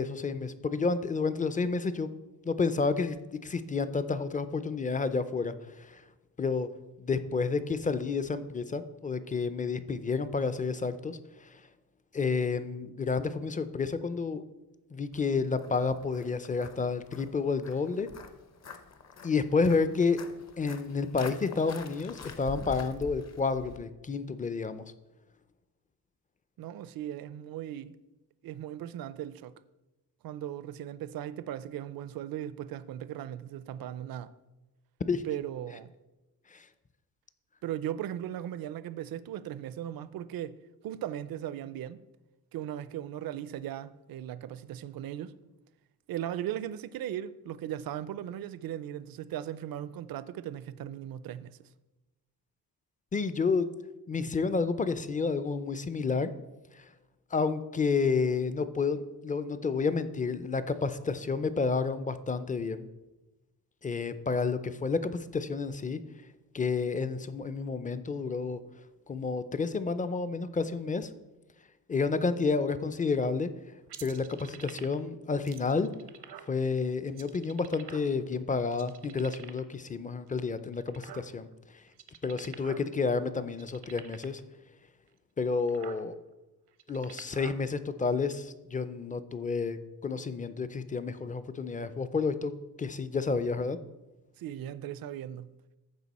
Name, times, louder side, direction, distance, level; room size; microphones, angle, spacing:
voice 1, 0.0-2.1 2.4-3.2 3.4-6.0 6.4-6.7 7.0-11.6 12.1-14.4 14.9-18.1 19.2-20.2 20.6-24.9 35.1-35.2 36.5-36.6 53.1-53.7 54.1-56.3 56.7-56.9 57.3-62.9 63.8-66.0 66.5-68.6 69.1-71.1 71.9-73.5 74.0-75.9 76.5-81.5 82.2-84.4 85.4-86.1 86.9-93.8, left 4 dB, 20° left, 0.4 m, -30 dB
Walk footsteps, 15.1-23.8, left 5 dB, 45° left, 0.8 m, -47 dB
voice 2, 26.6-27.9 28.4-29.5 30.2-34.3 35.2-35.9 37.6-40.6 40.8-42.0 42.5-45.4 46.1-51.6 94.4-95.5, right 11 dB, 65° right, 0.5 m, -38 dB
sound 1, 73.9-75.1 75.5-76.5 77.1-78.3 78.7-79.7 80.3-81.5 81.9-82.9 83.1-83.2 83.5-84.4 85.1-85.2 85.5-86.0 86.7-87.6, right 9 dB, 90° right, 0.9 m, -47 dB
14.5 x 4.8 x 4.1 m
wide cardioid pair, 135°, 38 cm